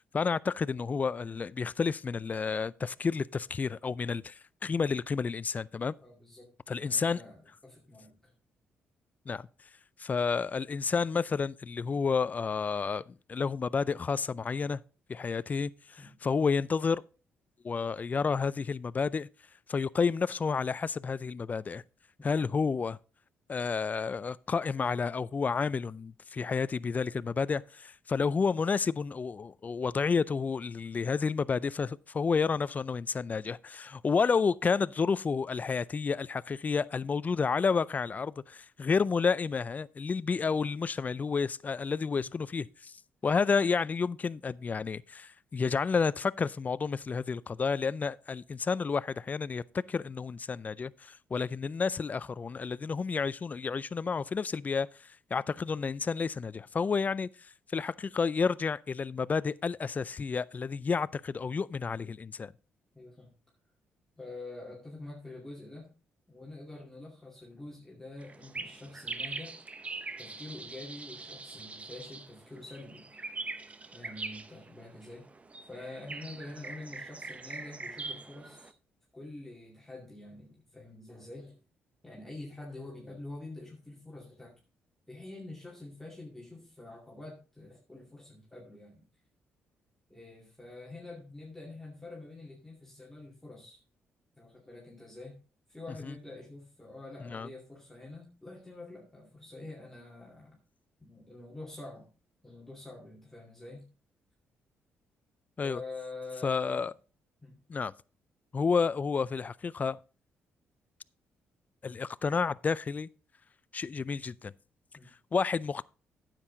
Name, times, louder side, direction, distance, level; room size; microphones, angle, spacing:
voice 1, 0.1-5.9 6.7-7.2 9.3-9.5 10.0-13.0 13.3-14.8 15.1-17.0 17.6-19.3 19.7-21.8 22.2-23.0 23.5-62.5 96.0-96.1 97.2-97.5 105.6-105.8 106.4-106.9 107.7-107.9 108.5-110.0 111.8-113.1 113.7-114.5 115.3-115.8, left 5 dB, 35° left, 0.4 m, -30 dB
voice 2, 6.0-6.5 6.8-8.3 16.0-16.1 22.2-22.4 42.2-42.3 63.0-63.3 64.2-65.9 66.3-69.8 70.2-73.1 73.9-75.3 75.7-78.7 79.1-81.6 82.0-84.6 85.1-89.0 90.1-93.8 94.4-95.4 95.7-100.6 101.0-102.1 102.4-103.9 105.6-106.9 107.4-107.6 114.9-115.1, left 2 dB, 10° left, 2.4 m, -46 dB
sound 1, 68.2-78.7, right 3 dB, 30° right, 0.8 m, -42 dB
9.6 x 7.6 x 3.9 m
cardioid pair, 70°, 5 cm